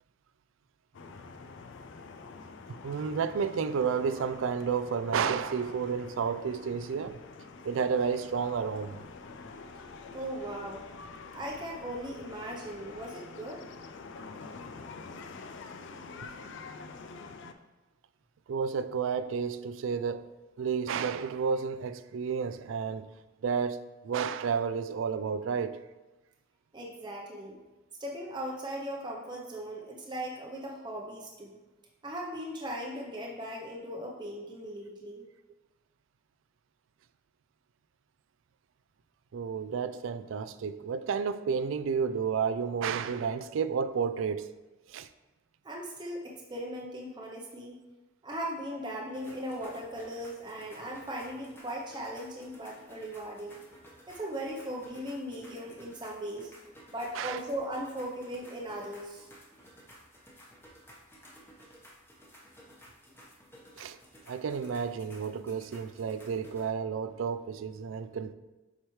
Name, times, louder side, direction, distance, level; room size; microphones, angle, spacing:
sound 1, 0.9-17.5, left 4 dB, 65° left, 0.4 m, -47 dB
voice 1, 2.8-7.2 7.6-9.0 16.2-16.3 18.5-20.3 20.6-23.1 23.4-25.8 39.3-44.5 44.9-45.1 57.1-57.4 63.8-64.0 64.3-68.3, right 6 dB, 75° right, 0.4 m, -31 dB
voice 2, 10.1-10.9 11.3-13.6 26.7-27.6 28.0-31.6 32.0-35.2 45.6-47.8 48.2-53.6 54.1-56.5 56.9-59.3, equal, 25° right, 0.7 m, -38 dB
sound 2, 49.1-66.7, equal, 10° left, 1.1 m, -55 dB
7.5 x 4.7 x 3.1 m
head